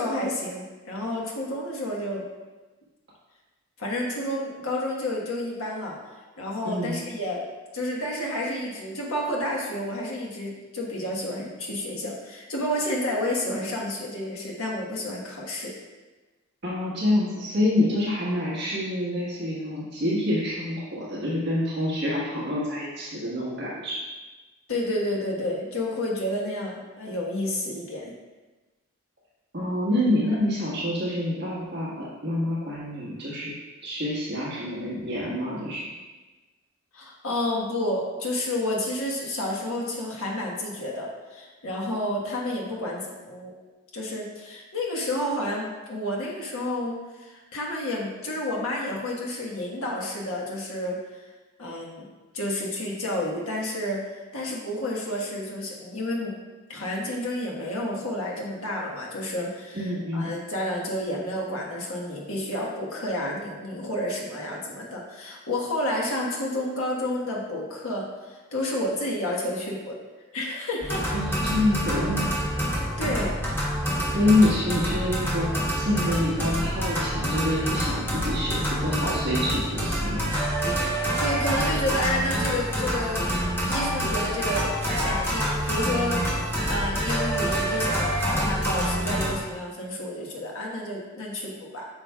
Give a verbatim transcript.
还行，然后初中的时候就，反正初中、高中就就一般了。然后，但是嗯也就是，但是还是一直就包括大学，我还是一直就比较喜欢去学校，就包括现在我也喜欢上学这件事，但我不喜欢考试。哦，这样子，所以你就是还蛮是类似于那种集体生活的，就是跟同学啊朋友在一起的那种感觉。对对对对对，就会觉得那样呃有意思一点。哦，那你那你小时候就是你爸爸爸爸妈妈管你就是学习啊什么的严吗？就是。嗯，不，就是我其实小时候就还蛮自觉的，然后他们也不管怎么，就是那个时候好像我那个时候，他们也就是我妈也会就是引导式的，就是嗯，就是去教育，但是但是不会说是就是因为好像竞争也没有后来这么大了嘛，就是嗯嗯。嗯家长就也没有管的说你必须要补课呀，你你或者什么呀怎么的。我后来上初中、高中的补课都是我自己要求去补的。哦，这样子。对，所以你是你是那种性格比较好强，就是不想自己学习不好，所以去补习吗？对，可能就觉得，哎，那这个这个，一是觉得这个至少你，比如说，啊、英语我就想考一下好，实在不行要分数，我就觉得，啊，那就那去补吧。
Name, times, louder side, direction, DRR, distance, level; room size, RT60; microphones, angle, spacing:
voice 1, 0.0-2.2 3.8-6.0 6.4-7.4 7.7-15.7 24.7-28.1 36.9-43.5 43.9-51.2 51.6-52.1 52.3-56.3 56.7-70.0 70.3-71.1 73.0-73.3 81.0-91.8, left 1 dB, 80° left, -3 dB, 1.5 m, -30 dB
voice 2, 6.6-7.0 16.6-24.0 29.5-33.5 33.8-35.8 59.7-60.3 71.1-72.3 74.1-80.3, left 1 dB, 50° right, -8 dB, 1.6 m, -26 dB
sound 1, 70.8-89.4, equal, 10° left, 1.0 m, -27 dB
8.7 x 5.5 x 2.4 m, 1.2 s
head